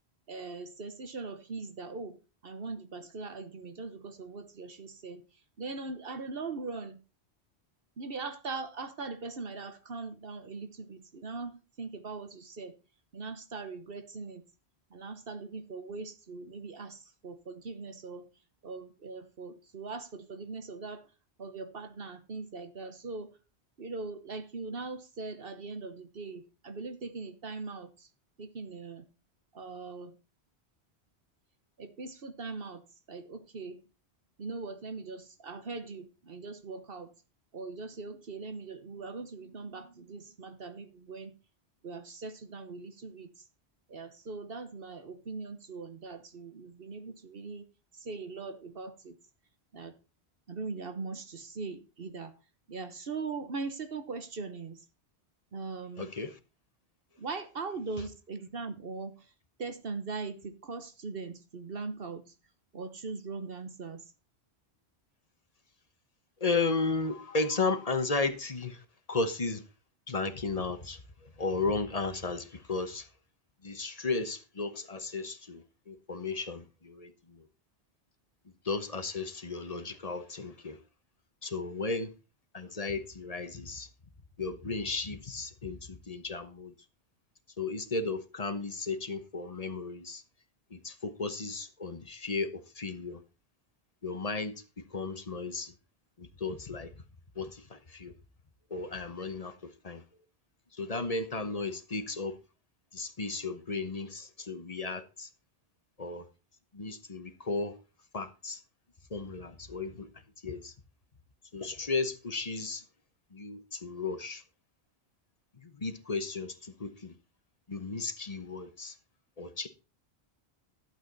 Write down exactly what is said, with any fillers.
um sensation of his that, oh, I won the particular argument just because of what he or she said. Then on at the long run, maybe after after the person might have calmed down a little bit, you now think about what you said, you now start regretting it, and now start looking for ways to maybe ask for forgiveness, or or uh, for to ask for the forgiveness of that, of your partner, and things like that. So, you know like you now said, at the end of the day, I believe taking a time out, taking a uh a peaceful time out, like, okay, you know what, let me just, I've heard you, and you just walk out. Or you just say, okay, let me just, we are going to return back to this matter maybe when we have settled down a little bit. Yeah, so that's my opinion too on that. You, you've been able to really say a lot about it. That I don't really have much to say either. Yeah, so my second question is, um Okay. why how does exam or test anxiety cause students to blank out or choose wrong answers? Um, exam anxiety causes blanking out or wrong answers because the stress blocks access to information you already know. It blocks access to your logical thinking. So when anxiety rises, your brain shifts into danger mode. So instead of calmly searching for memories, it focuses on the fear of failure. Your mind becomes noisy with thoughts like, what if I fail? Or I am running out of time. So that mental noise takes up the space your brain needs to react, or needs to recall facts, formulas, or even ideas. So stress pushes you to rush. You read questions too quickly, you miss keywords, or check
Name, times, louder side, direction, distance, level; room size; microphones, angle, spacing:
voice 1, 0.3-5.2 5.6-7.0 8.0-12.8 13.1-14.4 14.9-18.3 18.6-21.1 21.4-23.3 23.8-28.1 28.4-29.1 29.5-30.1 31.8-33.8 34.4-37.1 37.5-41.3 41.8-43.4 43.9-47.7 47.9-49.1 49.7-49.9 50.5-52.3 52.7-54.8 55.5-56.1 57.2-59.3 59.6-62.3 62.7-64.1, right 4 dB, 60° right, 1.3 m, -40 dB
voice 2, 56.0-56.4 66.4-69.6 70.1-73.1 73.6-77.4 78.6-80.8 81.4-82.1 82.5-83.9 84.4-86.7 87.6-90.2 90.7-93.2 94.0-94.6 94.9-95.7 96.2-96.9 97.3-98.1 98.7-100.0 100.7-102.4 102.9-105.3 106.0-106.3 106.7-107.8 108.1-108.6 109.1-110.1 110.4-110.7 111.5-112.8 113.3-114.4 115.6-117.1 117.7-119.0 119.4-119.7, left 3 dB, 35° left, 1.1 m, -34 dB
12.0 x 8.3 x 4.0 m
omnidirectional pair, 1.1 m